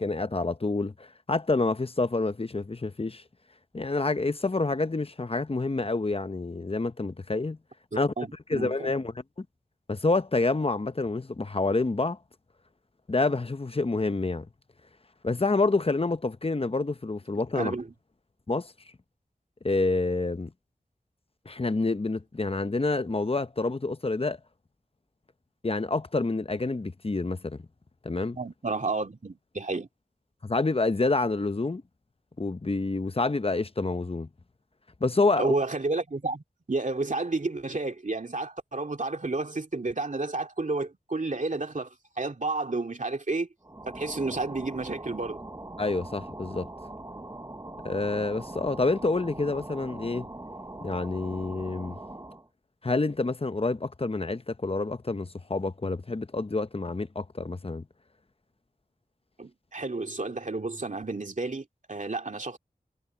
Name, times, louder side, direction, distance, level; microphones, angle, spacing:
voice 1, 0.0-3.2 3.7-7.6 8.0-8.1 8.5-9.1 9.4-9.5 9.9-12.2 13.1-14.5 15.2-17.7 18.5-18.7 19.6-20.5 21.5-24.4 25.6-27.6 28.0-28.4 30.4-31.8 32.4-34.3 35.0-35.5 45.8-46.7 47.8-50.3 50.8-52.0 52.8-57.9, left 3 dB, 40° left, 0.8 m, -28 dB
voice 2, 7.9-8.9 17.5-17.9 28.4-29.9 35.4-36.4 36.7-43.5 43.9-45.4 59.4-62.6, right 3 dB, 55° right, 2.3 m, -31 dB
sound 1, 43.6-52.5, right 2 dB, 25° right, 0.9 m, -42 dB
wide cardioid pair, 55°, 15 cm